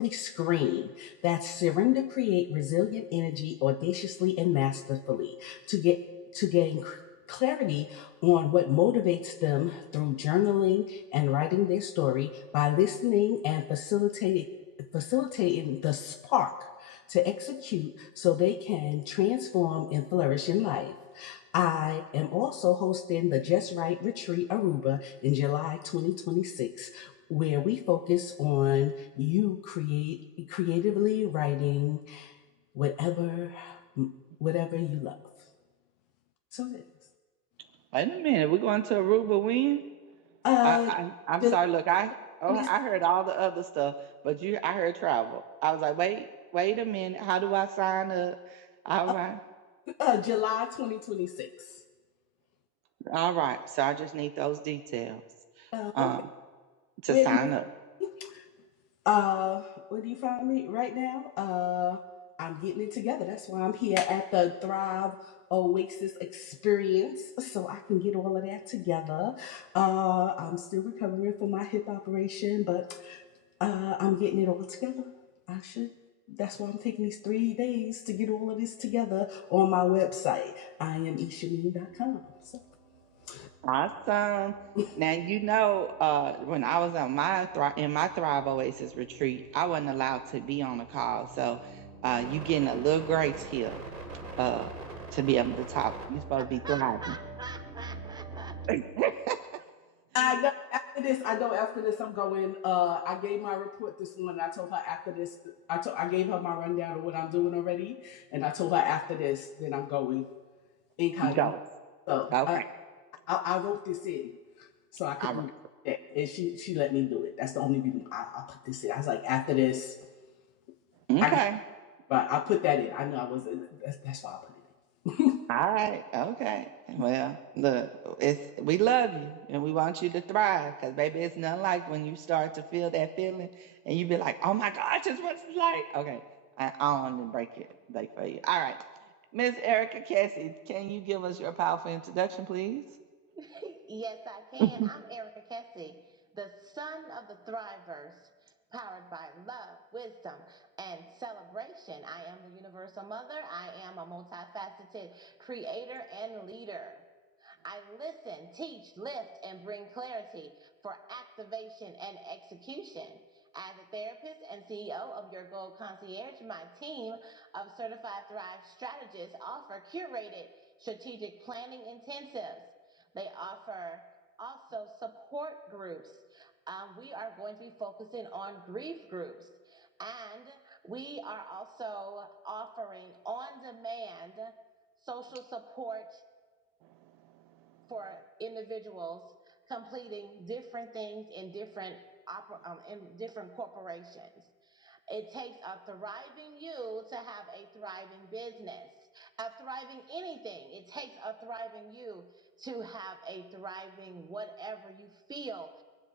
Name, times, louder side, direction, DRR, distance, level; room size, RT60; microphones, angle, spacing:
voice 1, 0.0-6.1 6.3-7.0 7.3-14.5 14.9-32.4 32.8-34.2 34.4-35.2 36.5-36.9 40.4-40.9 41.4-41.6 42.5-42.7 50.0-51.8 55.7-56.1 57.1-57.5 58.0-58.5 59.1-73.2 73.6-75.1 75.5-76.0 76.3-82.6 83.3-83.5 84.8-85.0 100.1-110.4 111.0-111.5 112.1-112.6 113.3-114.3 114.6-115.5 115.8-120.0 121.2-121.4 122.1-124.5 125.1-125.4, left 14 dB, 30° left, 10 dB, 0.4 m, -29 dB
voice 2, 37.9-39.8 40.6-42.1 42.4-43.9 44.2-46.3 46.5-49.4 53.0-55.2 55.6-56.3 57.0-57.6 83.6-84.5 85.0-93.8 94.4-94.7 95.1-97.0 98.7-99.6 111.2-111.6 112.3-112.6 115.2-115.4 121.1-121.6 125.5-136.2 136.6-138.8 139.3-142.8 144.6-144.9, right 12 dB, 30° right, 11 dB, 0.5 m, -29 dB
sound 1, 81.7-98.8, right 2 dB, 80° right, 4.5 m, -45 dB
voice 3, 96.3-98.6 143.3-157.1 157.4-174.1 174.4-184.6 185.0-186.2 187.9-205.8, right 3 dB, 10° right, 11 dB, 0.8 m, -43 dB
22.5 x 7.6 x 6.6 m, 1.5 s
figure-of-eight pair, 85°, 48 cm